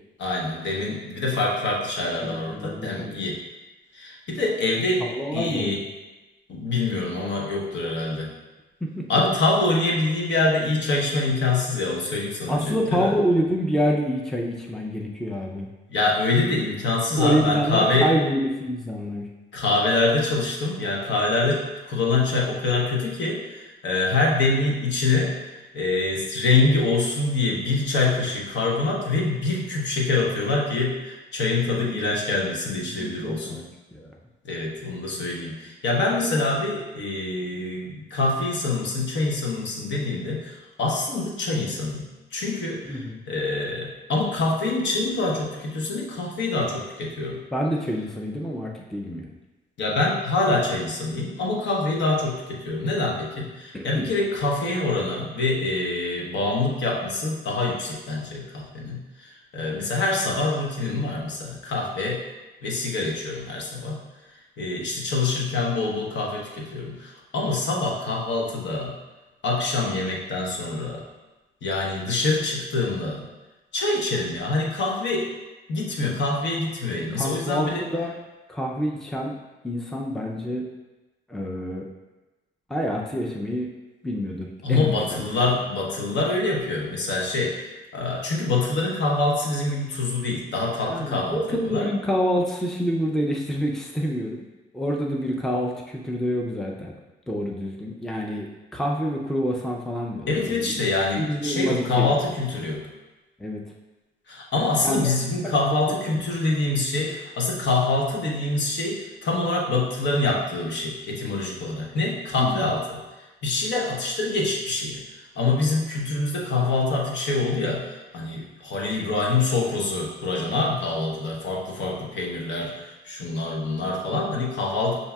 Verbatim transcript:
Aynen. Demin bir de farklı farklı çaylar var orada. Hem iyi. Bir de evde Tavla var mı? iii, bilmiyorum ama yoktur herhâlde. Abi tavla oynayabildiğin bir yerde iyi çay içmen imkânsız ya, onu söyleyeyim sana Aslında öncelikle tavla de. oynadığın bir yerde iyi çay içmen gerekiyor abi. Ya öyle de imkânsız abi. Ben Oynayanlar kahve kaybolmuş insanlar. kahvelerde çalıştım. Yani kahvelerde kullanılan çay o kadar kötü ki eee, her demliğin içine eee, s rengi olsun diye bir çay kaşığı karbonat ve bir küp şeker atıyorlar ki çayın tadı iğrenç gelmesin de içilebilir olsun. Artık ya. Evet, onu da söyleyeyim. Ya ben mesela abi eee, kahve insanı mısın, çay insanı mısın dediğinde aslında çay insanıyım. Çünkü Hı hı. eee, ama kahveyi mi çayı mı daha çok tüketiyorsun diye kahveyi daha çok tüketiyorum. Ben de çay insanıydım ama artık değilim ya. Ya ben hâlâ çay insanıyım ama kahveyi daha çok tüketiyorum. Neden peki? Ya bir kere kafein oranı ve eee, bağımlılık yapması daha yüksek bence kahvenin. Eee, mesela her sabah rutinim var mesela. Kahve ve sigara içiyorum her sabah. Eee, işte çalışırken bol bol kahve tüketiyorum. Ama sabah kahvaltıda, akşam yemekten sonra, yani dışarı çıktığımda çay içerim ya. Hani kahve gitmiyor, kahveye gitmiyor elimiz. O yüzden böyle Kahvaltıda kahve içen insan bence eee, hayatı yaşamayı bilmiyordur en Ama başta. Batılılar Batılılar öyle yapıyor. Mesela şey, eee, çünkü Batılıların kahvaltısı bizim gibi tuzlu değil. Daha tatlı Yani kahvaltı Batılıların yapıyorlar. kahvaltısını şimdi burada eleştirmek istemiyorum. Orada da bir kahvaltı kültürü de yok zaten. Doğru düzgün. Yani kahve ve kruvasan falan mı? Evet, evet, işte yani Bizim şey yok, olmadık kahvaltı yemek. kültürü yok. Evet. Ama aslında Yani bizim kahvaltı kültürü dediğimiz şey, aslında kahvaltı dediğimiz şey tam olarak Batılıların yaptığı bir şey etimolojik olarak. Ne? Hı hı. Kahvaltı. Bir şeyler atıştırır geç bir şeyi. Ama bizim kültürümüzde kahvaltı artık şey oldu ya, hani Halil İbrahim sofrası kuracaksın abi kahvaltıda. Farklı farklı peynirler, şunlar bunlar falan. Hani kahvaltı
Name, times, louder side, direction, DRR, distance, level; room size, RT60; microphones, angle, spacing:
voice 1, 0.2-3.4 3.9-5.0 5.3-5.8 6.5-8.3 9.1-13.2 15.9-18.1 19.5-33.7 34.4-42.1 42.3-43.0 43.3-47.4 49.8-62.2 62.6-64.0 64.6-69.0 69.4-71.0 71.6-73.3 73.7-75.3 75.7-77.8 84.6-87.6 87.9-91.4 91.6-91.9 100.3-102.8 104.3-113.0 113.4-124.9, left 3 dB, 65° left, -2 dB, 1.0 m, -25 dB
voice 2, 2.2-3.2 5.0-5.9 8.8-9.0 12.5-15.7 17.2-19.3 32.9-33.6 33.9-34.1 42.8-43.2 47.5-49.3 53.3-53.4 53.7-54.1 77.1-78.2 78.5-79.4 79.6-80.6 81.3-81.9 82.7-83.7 84.0-85.2 90.9-94.5 94.7-96.9 97.3-100.7 101.2-102.1 103.4-103.6 104.8-105.1 105.4-105.6 106.1-106.2 112.4-112.6, equal, ahead, -1 dB, 0.5 m, -27 dB
6.7 x 2.7 x 2.3 m, 1.1 s
cardioid pair, 90°, 20 cm